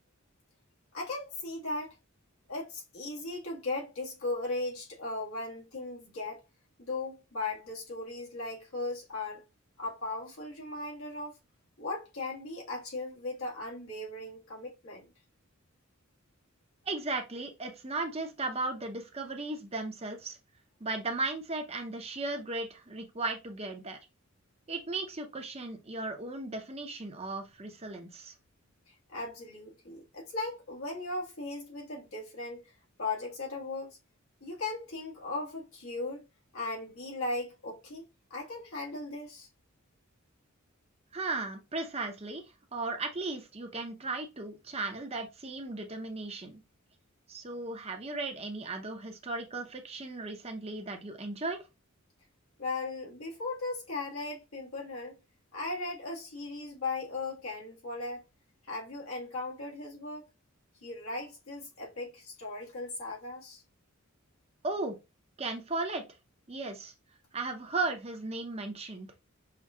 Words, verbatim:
I can see that it's easy to get discouraged uh, when things get though, but the stories like hers are a powerful reminder of what can be achieved with an unwavering commitment. Exactly, it's not just about the discoveries themselves, but the mindset and the sheer grit required to get there. It makes you question your own definition of resilience. Absolutely. It's like when you're faced with a different projects at a works, you can think of a cure and be like, okay, I can handle this. Huh, precisely. Or at least you can try to channel that same determination. So, have you read any other historical fiction recently that you enjoyed? Well, before the Scarlet Pimpernel, I read a series by a Ken Follett. Have you encountered his work? He writes these epic historical sagas. Oh, Ken Follett. Yes, I have heard his name mentioned.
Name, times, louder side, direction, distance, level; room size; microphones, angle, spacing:
voice 1, 0.9-2.0 2.5-6.4 6.8-9.4 9.8-11.4 11.8-15.1 28.9-34.0 34.4-36.2 36.5-39.5 52.6-55.2 55.5-58.2 58.6-60.3 60.8-63.6, left 2 dB, 85° left, 1.7 m, -37 dB
voice 2, 16.9-20.4 20.8-24.0 24.7-28.3 41.1-42.4 42.7-46.6 47.3-51.6 64.6-65.0 65.4-66.0 66.5-66.9 67.3-69.1, right 3 dB, 30° right, 0.7 m, -36 dB
5.7 x 2.8 x 2.4 m
head